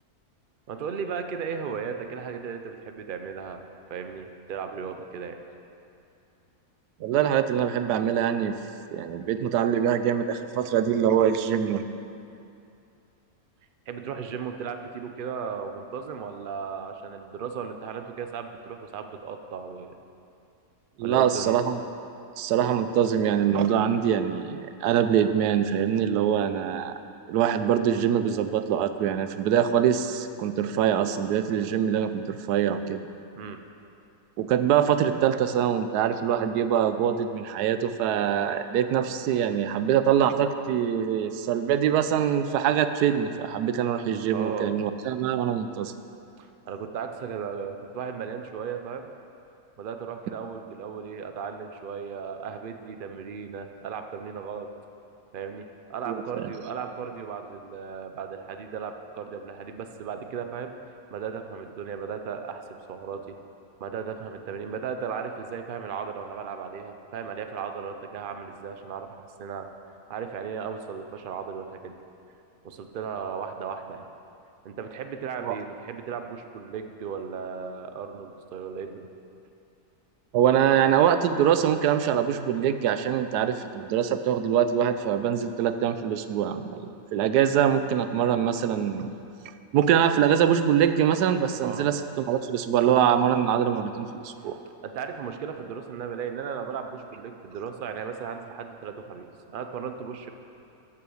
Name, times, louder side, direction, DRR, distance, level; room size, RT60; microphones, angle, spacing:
voice 1, 0.7-3.6 3.9-5.4 13.9-19.9 21.0-21.6 33.3-33.6 44.3-44.7 46.4-49.0 49.8-54.7 55.3-60.7 61.1-62.6 62.9-63.4 63.8-69.7 70.1-71.9 72.6-74.0 74.6-79.1 91.6-91.9 94.8-100.3, right 6 dB, 65° right, 6 dB, 0.5 m, -36 dB
voice 2, 7.0-8.5 8.9-11.8 21.0-21.8 22.4-27.0 27.3-33.0 34.4-45.9 56.1-56.5 75.4-75.6 80.3-89.2 89.7-94.6, right 9 dB, 85° right, 10 dB, 1.2 m, -24 dB
13.0 x 5.7 x 6.3 m, 2.6 s
omnidirectional pair, 1.7 m